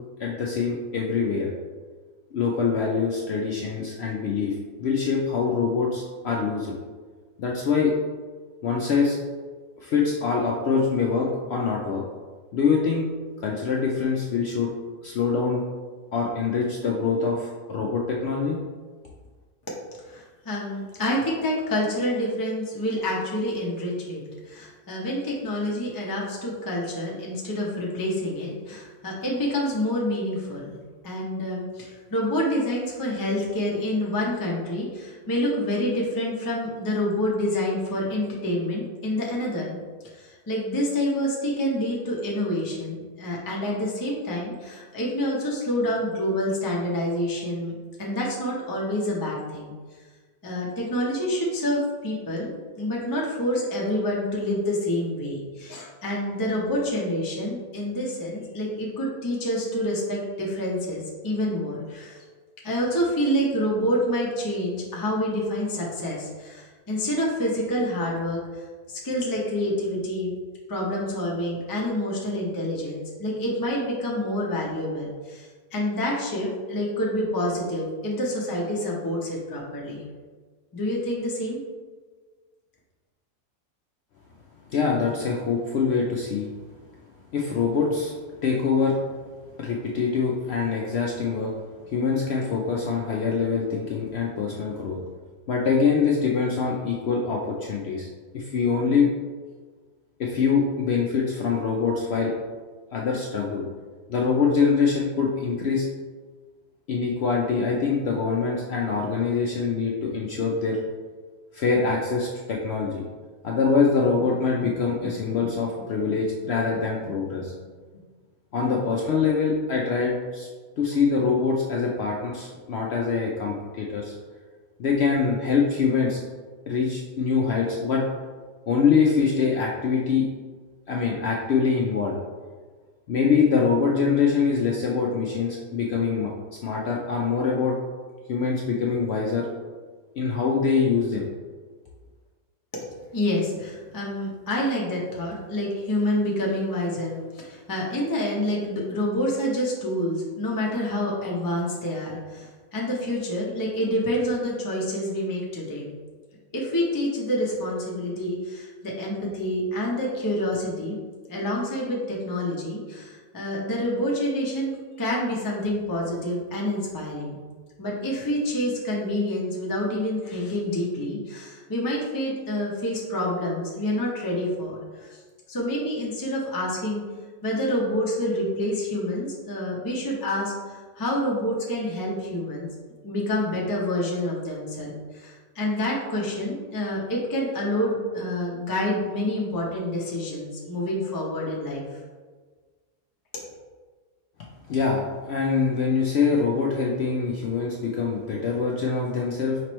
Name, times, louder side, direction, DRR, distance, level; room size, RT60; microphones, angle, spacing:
voice 1, 0.2-1.5 2.3-6.7 7.4-7.9 8.6-9.2 9.8-12.0 12.5-13.1 13.4-14.7 15.0-15.6 16.1-18.6 84.7-86.5 87.3-88.1 88.4-89.0 89.6-91.5 91.8-95.0 95.5-98.1 98.3-99.1 100.2-102.3 102.9-103.7 104.1-105.9 106.9-110.8 111.5-113.0 113.4-117.5 118.5-120.5 120.8-124.1 124.8-126.2 126.7-128.0 128.7-130.2 130.9-132.2 133.1-137.7 138.3-139.5 140.2-141.3 194.7-199.6, left 5 dB, 80° left, -2 dB, 0.5 m, -24 dB
voice 2, 20.1-30.8 31.0-39.8 40.1-49.8 50.4-62.2 62.6-68.6 68.9-70.3 70.7-80.0 80.7-81.6 143.1-155.9 156.5-161.0 161.3-167.4 167.8-175.2 175.5-177.0 177.4-182.7 183.0-191.8 193.3-193.4, left 1 dB, 30° left, -3 dB, 0.4 m, -27 dB
5.1 x 3.0 x 3.0 m, 1.4 s
omnidirectional pair, 1.7 m